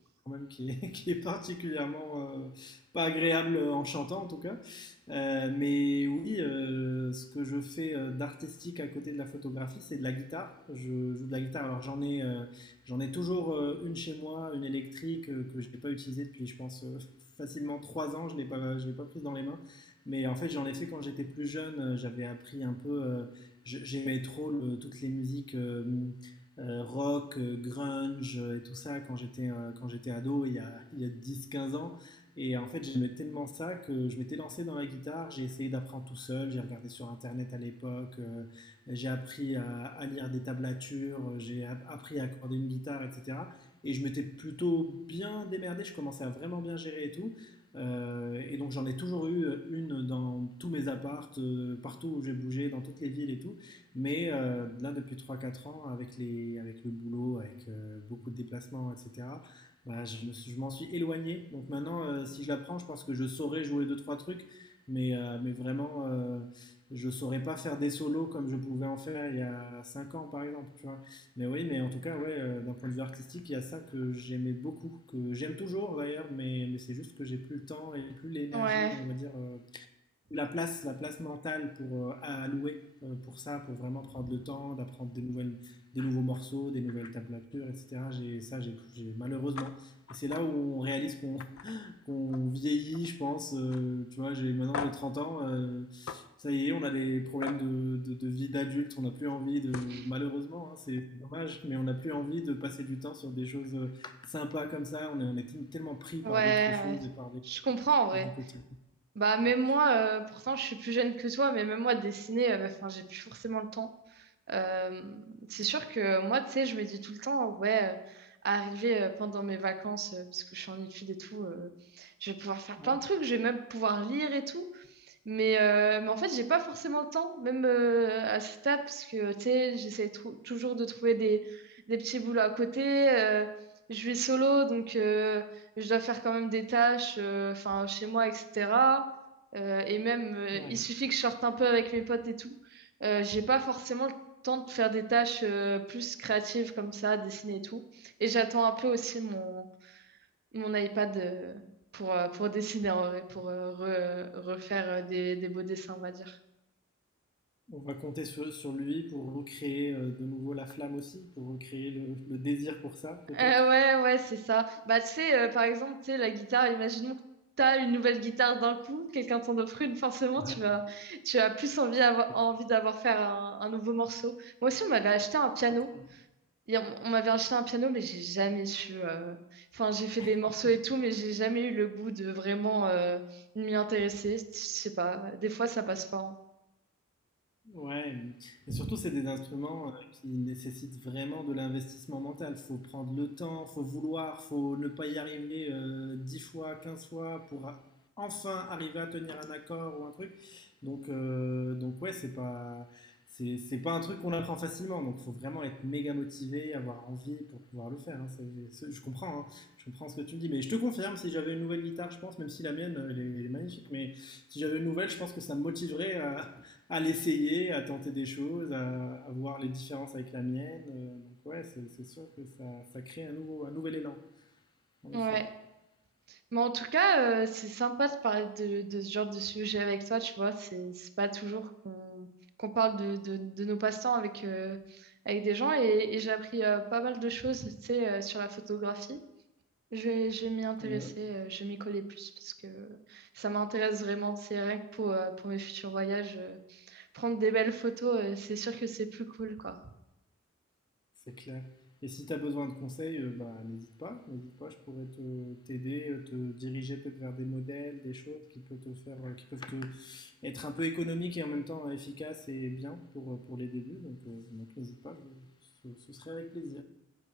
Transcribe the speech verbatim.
quand même qui est, qui est particulièrement euh, pas agréable en chantant en tout cas. Euh, mais oui, euh, ce que je fais euh, d'artistique à côté de la photographie, c'est de la guitare. Je joue de la guitare. Alors j'en ai, euh, j'en ai toujours euh, une chez moi, une électrique euh, que je n'ai pas utilisée depuis, je pense, euh, facilement trois ans. Je l'ai pas, je l'ai pas prise dans les mains. Mais en fait, j'en ai fait quand j'étais plus jeune. J'avais appris un peu. Euh, j'aimais trop le, toutes les musiques. Euh, Euh, rock, euh, grunge euh, et tout ça quand j'étais euh, quand j'étais ado il y a, il y a dix quinze ans, et en fait j'aimais tellement ça que je m'étais lancé dans la guitare. J'ai essayé d'apprendre tout seul, j'ai regardé sur internet à l'époque, euh, j'ai appris à, à lire des tablatures, j'ai appris à accorder une guitare, etc. Et je m'étais plutôt bien démerdé, je commençais à vraiment bien gérer et tout. Euh, et donc j'en ai toujours eu une dans tous mes apparts, euh, partout où j'ai bougé, dans toutes les villes et tout. Mais euh, là depuis trois quatre ans, avec, les, avec le boulot, avec euh, beaucoup de déplacements, et cetera, bah, je, me suis, je m'en suis éloigné. Donc maintenant, euh, si je la prends, je pense que je saurais jouer deux trois trucs, mais, euh, mais vraiment, euh, je ne saurais pas faire des solos comme je pouvais en faire il y a cinq ans par exemple. Tu vois. Mais oui, mais en tout cas, ouais, euh, d'un point de vue artistique, il y a ça que j'aimais beaucoup, que j'aime toujours d'ailleurs, mais, mais c'est juste que j'ai plus le temps et plus l'énergie, Ouais. on va dire, euh, la place, la place mentale pour, euh, à allouer euh, pour ça, pour vraiment prendre le temps d'apprendre des nouvelles, des nouveaux morceaux, des nouvelles tablatures, et cetera. J'ai, ça, j'ai, j'ai- malheureusement. Et c'est là où on réalise qu'on qu'on vieillit, je pense. Euh, tu vois, j'ai maintenant j'ai trente ans. Euh, ça y est, on a des problèmes de, de, de vie d'adulte. On n'a plus envie de, malheureusement, hein, c'est dommage, mais on n'a plus envie de passer du temps sur des choses euh, sympas comme ça. On est, on est tellement pris par d'autres Ouais, choses et par des, je comprends en par des vrai. petits. Bah même moi, euh, pourtant je suis plus jeune que toi, mais même moi dessiner, euh, enfin j'ai plus forcément le temps. Euh, c'est sûr que moi, tu sais, je me dis tout le temps, ouais, euh, arriver euh, pendant mes vacances, euh, parce que je suis en études et tout, euh, je vais pouvoir faire plein de trucs, je vais même pouvoir lire et tout. Mais, euh, mais en fait, j'ai pas forcément le temps, même euh, à ce stade, parce que tu sais, j'essaie trou- toujours de trouver des, des petits boulots à côté. Euh, je vis solo, donc euh, je dois faire quand même des tâches, euh, enfin chez moi, et cetera. Euh, et même, euh, il Ouais. suffit que je sorte un peu avec mes potes et tout. Euh, j'ai pas forcément le temps de faire des tâches euh, plus créatives comme ça, dessiner et tout. Et j'attends un peu aussi mon, mon iPad euh, pour, euh, pour dessiner en vrai, pour euh, re- refaire euh, des, des beaux dessins, on va dire. On va compter sur, sur lui pour recréer euh, de nouveau la flamme aussi, pour recréer le, le désir pour ça, peut-être. Euh, ouais, ouais, c'est ça. Bah, tu sais, euh, par exemple, tu sais, la guitare, imaginons que t'as une nouvelle guitare d'un coup, quelqu'un t'en offre une, forcément, tu vas, tu as plus envie, avoir, envie d'avoir faire un, un nouveau morceau. Moi aussi, on m'avait acheté un piano. Et on, on m'avait acheté un piano, mais j'ai jamais su. euh, Enfin, j'ai fait des morceaux et tout, mais j'ai jamais eu le goût de vraiment euh, m'y intéresser. Je sais pas, des fois, ça passe pas, hein. Ouais, et surtout c'est des instruments euh, qui nécessitent vraiment de l'investissement mental. Faut prendre le temps, faut vouloir, faut ne pas y arriver euh, dix fois, quinze fois pour a- enfin arriver à tenir un accord ou un truc. Donc, euh, donc ouais, c'est pas, c'est, c'est pas un truc qu'on apprend facilement. Donc faut vraiment être méga motivé, avoir envie pour pouvoir le faire. Hein. C'est- c'est- je comprends, hein, je comprends ce que tu me dis, mais je te confirme, si j'avais une nouvelle guitare, je pense, même si la mienne elle est, elle est magnifique, mais si j'avais une nouvelle, je pense que ça me motiverait à à l'essayer, à tenter des choses, à, à voir les différences avec la mienne. Euh, donc ouais, c'est c'est sûr que ça, ça crée un, nouveau, un nouvel élan, en effet. Ouais. Mais en tout cas, euh, c'est sympa de parler de, de ce genre de sujet avec toi, tu vois. C'est c'est pas toujours qu'on qu'on parle de, de, de nos passe-temps avec, euh, avec des gens. Et, et j'ai appris euh, pas mal de choses, tu sais, euh, sur la photographie. Je vais, je vais m'y Ouais. intéresser, euh, je vais m'y coller plus parce que ça m'intéresse vraiment. C'est rien que pour, euh, pour mes futurs voyages. Euh, prendre des belles photos, euh, c'est sûr que c'est plus cool, quoi. C'est clair. Et si tu as besoin de conseils, euh, bah, n'hésite pas, n'hésite pas, je pourrais te, t'aider, euh, te diriger peut-être vers des modèles, des choses qui peuvent te faire, euh, qui peuvent te être un peu économiques et en même temps efficaces et bien pour, pour les débuts. Donc, euh, donc n'hésite pas, je- ce ce serait avec plaisir.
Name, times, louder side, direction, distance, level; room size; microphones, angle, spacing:
voice 1, 0.3-17.1 17.4-79.9 80.3-107.4 108.1-108.6 122.8-123.0 140.5-140.8 157.7-163.5 170.4-170.6 175.9-176.1 180.2-180.3 187.7-197.8 198.2-224.2 225.0-225.4 240.8-241.2 251.3-251.7 252.0-265.5 265.8-266.8, left 1 dB, 20° left, 0.6 m, -36 dB
voice 2, 78.5-79.0 99.9-100.0 106.2-107.0 107.4-108.3 109.2-113.9 114.5-115.2 115.5-121.7 122.0-124.8 125.3-131.6 131.9-133.5 133.9-135.4 135.8-139.0 139.5-144.1 144.4-147.8 148.2-149.7 150.5-151.6 151.9-156.4 163.3-167.2 167.6-175.9 176.7-183.2 183.5-186.3 188.7-188.9 225.1-225.5 226.5-232.3 232.6-234.8 235.3-239.2 239.9-246.6 246.9-249.8, right 4 dB, 50° right, 0.6 m, -30 dB
sound 1, 89.5-89.7 90.1-90.4 90.8-91.0 91.4-92.6 92.9-93.3 93.7-93.8 94.7-95.1 96.1-96.2 97.4-97.6 99.3-99.4 99.7-100.0, left 6 dB, 90° left, 0.5 m, -40 dB
8.9 x 5.4 x 6.2 m
head